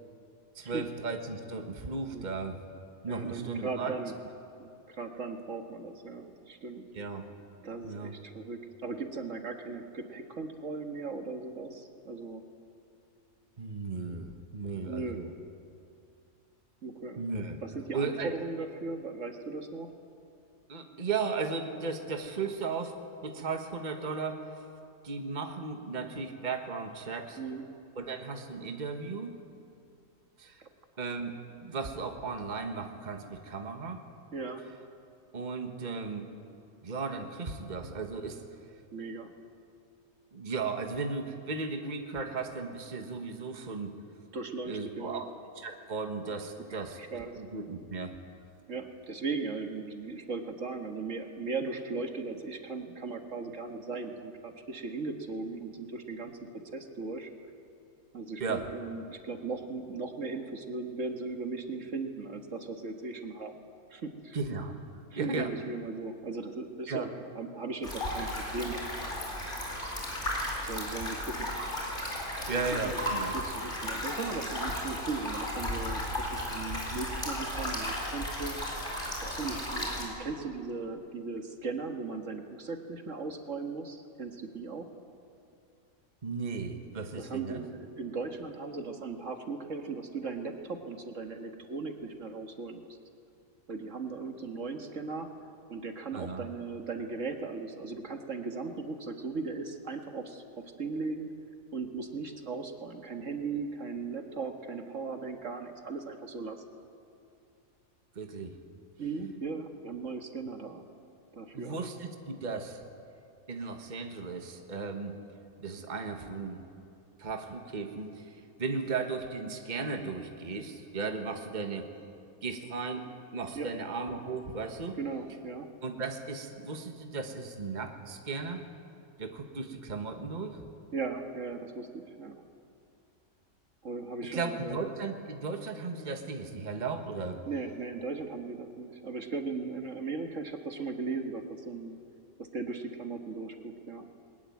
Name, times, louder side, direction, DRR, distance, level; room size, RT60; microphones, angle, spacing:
voice 1, 0.5-2.6 3.0-3.9 6.9-7.2 7.8-8.1 13.6-15.3 17.2-17.6 17.9-18.3 20.7-24.4 25.0-27.4 27.9-29.4 30.4-30.6 31.0-34.0 35.3-36.3 36.8-38.4 40.3-44.0 44.7-47.0 47.3-48.2 58.4-58.7 64.3-64.8 65.1-65.5 66.9-67.1 72.5-73.3 86.2-87.6 96.1-96.4 108.1-108.6 111.5-112.8 113.5-115.2 115.6-116.6 117.2-121.9 122.4-123.1 123.3-125.0 125.8-128.6 129.2-130.7 134.2-137.4, right 4 dB, 35° right, 5 dB, 1.5 m, -36 dB
voice 2, 3.1-4.1 4.6-6.9 7.6-12.4 14.8-15.2 16.8-17.2 17.6-19.9 27.4-27.6 30.6-30.7 34.3-34.6 38.9-39.3 44.3-45.2 47.0-47.3 48.7-57.3 58.1-63.6 63.9-64.4 65.1-69.3 69.7-69.9 70.6-71.5 72.4-72.5 72.8-78.6 79.2-84.9 87.2-92.9 93.7-95.3 95.7-100.4 100.8-101.3 101.7-106.6 109.0-110.8 111.3-111.8 123.6-123.7 125.0-125.7 130.9-132.4 133.8-134.8 137.5-142.0 142.4-144.1, right 4 dB, 60° right, 5 dB, 1.9 m, -38 dB
sound 1, 67.8-80.0, left 1 dB, 35° left, 4.7 m, -35 dB
21.5 x 20.0 x 9.5 m, 2.5 s
omnidirectional pair, 1.5 m